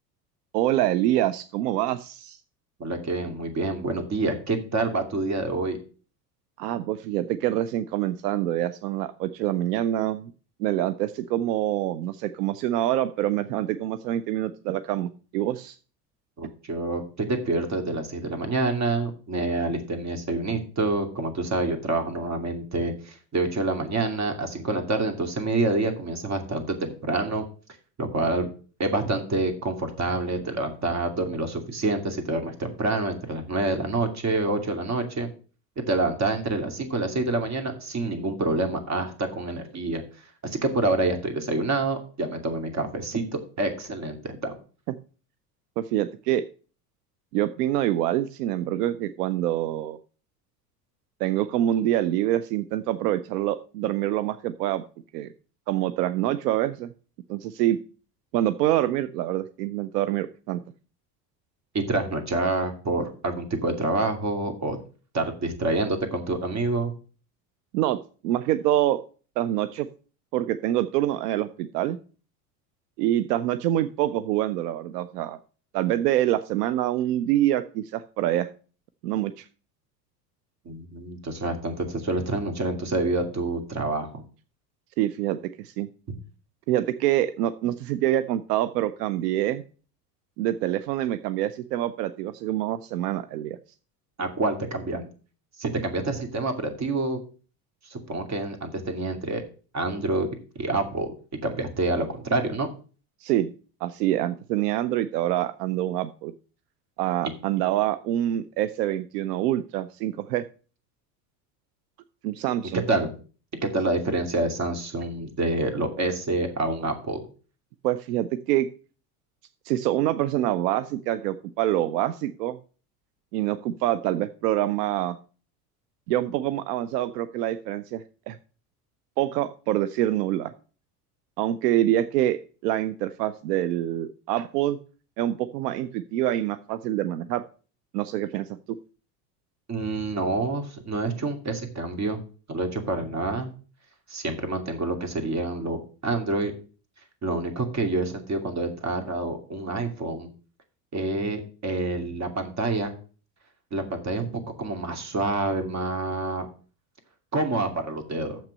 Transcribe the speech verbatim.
Hola Elías, ¿cómo vas? Hola Kevin, muy bien, buenos días. ¿Qué tal va tu día de hoy? Ah, pues fíjate que recién comenzando, ya son las ocho de la mañana. Me levanté hace como, no sé, como hace una hora, pero me levanté como hace veinte minutos de la cama. ¿Y vos? Yo estoy despierto desde las seis de la mañana, me alisté en mi desayunito. Como tú sabes, yo trabajo normalmente de ocho de la mañana a cinco de la tarde, entonces mi día a día comienza bastante temprano, lo cual es bastante confortable. Te levantas, dormir lo suficiente, si te duermes temprano, entre las nueve de la noche, ocho de la noche, y te levantas entre las cinco y las seis de la mañana sin ningún problema, hasta con energía. Así que por ahora ya estoy desayunado, ya me tomé mi cafecito, excelente estamos. Pues fíjate que yo opino igual, sin embargo, que cuando tengo como un día libre, sí intento aprovecharlo, dormir lo más que pueda, porque como trasnocho a veces. Entonces sí, cuando puedo dormir, la verdad es que intento dormir bastante. Y trasnochar por algún tipo de trabajo o estar distrayéndote con tus amigos. No, más que todo trasnocho porque tengo turno en el hospital. Y trasnocho muy poco jugando, la verdad. O sea, tal vez de la semana un día, quizás por allá. No mucho. Mm, Entonces bastante te sueles trasnochar entonces debido a tu trabajo. Sí, fíjate que sí. Fíjate que, no, no sé si te había contado, pero cambié de teléfono y me cambié de sistema operativo hace como dos semanas, Elías. ¿A cuál te cambiaste? Si te cambiaste de sistema operativo, supongo que en- antes tenía entre Android y Apple y cambiaste a lo contrario, ¿no? Sí, así es. Antes tenía Android, ahora ando un Apple. Ah, Y, andaba un S veintiuno Ultra cinco G, un ¿y qué Samsung. tal? ¿Y qué tal la diferencia de Samsung de los S a un Apple? Pues fíjate que si sos una persona básica que ocupa lo básico y no ocupa tal vez programas ya un poco más avanzado, creo que la diferencia es, es poca, por decir nula. Aunque diría que la interfaz del Apple es un poco más intuitiva y más fácil de manejar. No sé qué piensas tú. No, no he hecho un- ese cambio, no lo he hecho para nada. Siempre mantengo lo que serían los Android. Lo único que yo he sentido cuando he agarrado un iPhone es el- la pantalla. La pantalla es un poco como más suave, más cómoda para los dedos.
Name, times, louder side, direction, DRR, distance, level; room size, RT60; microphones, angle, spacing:
voice 1, 0.5-2.4 6.6-10.3 10.6-15.8 45.8-46.4 47.3-50.0 51.2-54.8 55.1-55.3 55.7-56.9 57.3-57.8 58.3-60.6 67.7-68.0 68.2-69.0 69.4-69.9 70.3-72.0 73.0-75.4 75.7-78.5 79.0-79.5 85.0-85.9 86.7-89.6 90.4-93.6 103.2-103.5 103.8-106.3 107.0-110.4 112.2-112.8 117.8-118.7 119.6-122.6 123.3-125.2 126.1-128.4 129.2-130.5 131.4-134.8 135.2-137.4 137.9-138.8, right 13 dB, 75° right, 14 dB, 0.7 m, -26 dB
voice 2, 2.8-5.8 16.4-27.4 28.0-28.5 28.8-35.3 35.9-40.0 40.4-44.5 61.7-64.8 65.1-66.9 80.6-84.2 94.2-95.1 95.6-97.2 97.9-99.4 99.7-100.3 100.6-101.1 101.4-102.7 112.9-113.1 113.7-117.2 139.7-142.2 142.5-143.5 144.1-145.8 146.0-146.5 147.2-150.3 150.9-152.9 153.7-156.5 157.3-158.4, right 2 dB, 35° right, 7 dB, 2.5 m, -27 dB
7.3 x 6.1 x 7.4 m, 0.38 s
hypercardioid pair, 80°, 48 cm